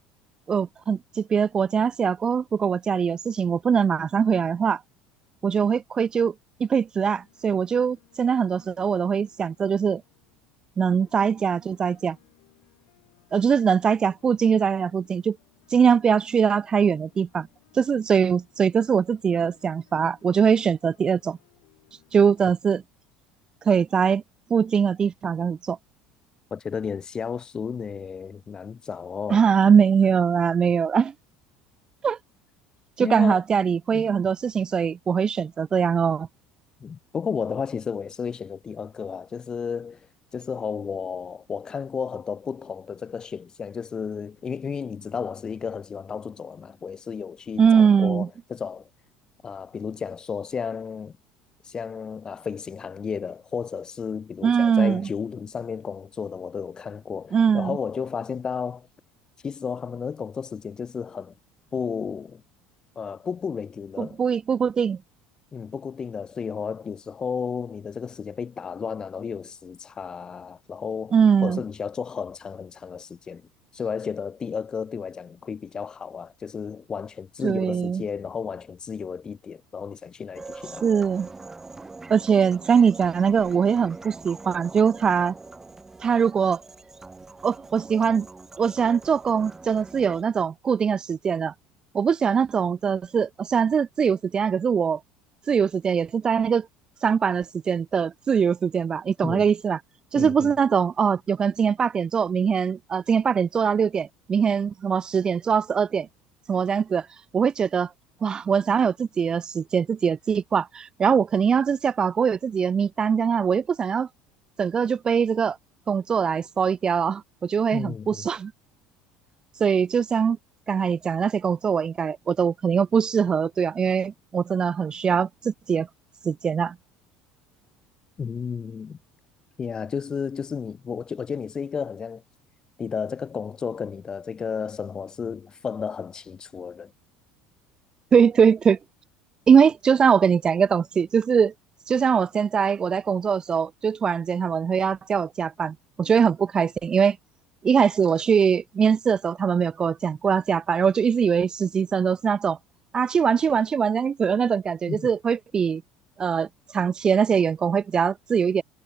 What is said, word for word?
我很就别的国家下过后，如果我家里有事情，我不能马上回来的话，我觉得我会愧疚一辈子啊。所以我就现在很多时候我都会想着，就是能在家就在家，呃，就是能在家附近就在家附近，就尽量不要去到太远的地方。就是所以所以这是我自己的想法，我就会选择第二种，就真的是可以在附近的地方这样子做。我觉得你很孝顺呢，难找哦。啊，没有啦，没有啦，就刚好家里会有很多事情，所以我会选择这样哦。不过我的话，其实我也是会选择第二个啊，就是就是和我我看过很多不同的这个选项，就是因为因为你知道我是一个很喜欢到处走的嘛，我也是有去找过嗯这种啊、比如讲说像像啊飞行行业的，或者是比如讲在嗯邮轮上面工作的，我都有看过，然后嗯我就发现到，其实哦他们的工作时间就是很不呃不不 不 regular。不不固定。嗯，不固定的，所以哦，有时候你的这个时间被打乱了，然后又有时差，然后或者是嗯你需要做很长很长的时间，所以我还是觉得第二个对我来讲会比较好啊，就是完全自由的时对，间，然后完全自由的地点，然后你想去哪里就去哪里。是，而且像你讲的那个，我会很不喜欢，就他他如果我我喜欢我喜欢做工，真的是有那种固定的时间的，我不喜欢那种真的是虽然是自由时间啊，可是我自由时间也是在那个上班的时间的自由时间吧，你懂那个嗯意思吗？就是不是嗯嗯那种哦，有可能今天八点做，明天呃今天八点做到六点，明天什么十点做到十二点，什么这样子，我会觉得哇，我想要有自己的时间，自己的计划，然后我肯定要就是下班过后有自己的密单这样啊，我又不想要整个就被这个工作来 spoil 掉了，我就会很不嗯嗯。爽。所以就像刚才你讲的那些工作，我应该我都肯定又不适合，对啊，因为我真的很需要自己的时间啊。嗯，呀，就是就是你，我我觉我觉得你是一个很像你的这个工作跟你的这个生活是分得很清楚的人。对对对，因为就算我跟你讲一个东西，就是就像我现在我在工作的时候，就突然间他们会要叫我加班，我就会很不开心，因为一开始我去面试的时候，他们没有跟我讲过要加班，然后我就一直以为实习生都是那种啊去玩去玩去玩这样子的那种感觉，就是会比呃长期的那些员工会比较自由一点。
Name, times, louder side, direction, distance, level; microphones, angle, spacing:
voice 1, 0.5-4.8 5.4-6.3 6.6-10.0 10.8-12.2 13.3-15.4 15.7-17.5 17.7-21.4 22.1-22.8 23.7-24.2 24.5-25.8 29.3-31.1 32.0-32.2 33.0-36.3 47.6-48.3 54.4-55.1 57.3-57.8 64.0-65.0 71.1-71.6 77.4-78.0 80.8-81.3 82.1-85.4 86.0-86.6 87.4-88.3 88.6-91.5 91.9-95.0 95.5-96.7 97.0-99.8 100.1-106.1 106.5-107.1 107.3-107.9 108.2-114.1 114.6-115.6 115.9-118.5 119.6-120.4 120.7-125.9 126.2-126.8 138.1-138.8 139.5-141.5 141.9-147.2 147.6-152.6 152.9-155.8 156.2-156.5 156.7-158.6, right 6 dB, 30° right, 0.4 m, -22 dB
sound 1, 7.2-22.5, left 32 dB, 80° left, 7.8 m, -63 dB
voice 2, 26.5-29.4 33.0-33.4 33.9-34.1 36.8-40.0 40.3-48.9 49.4-51.2 51.6-58.9 59.4-61.3 61.7-62.4 63.0-64.2 65.5-71.2 71.4-73.5 73.7-80.9 99.2-99.4 100.1-100.5 117.7-118.3 128.2-129.0 129.6-132.2 132.8-136.9 154.9-155.1, left 6 dB, 30° left, 0.7 m, -33 dB
sound 2, 80.3-90.2, right 3 dB, 15° right, 5.2 m, -43 dB
supercardioid pair, 95°, 3 cm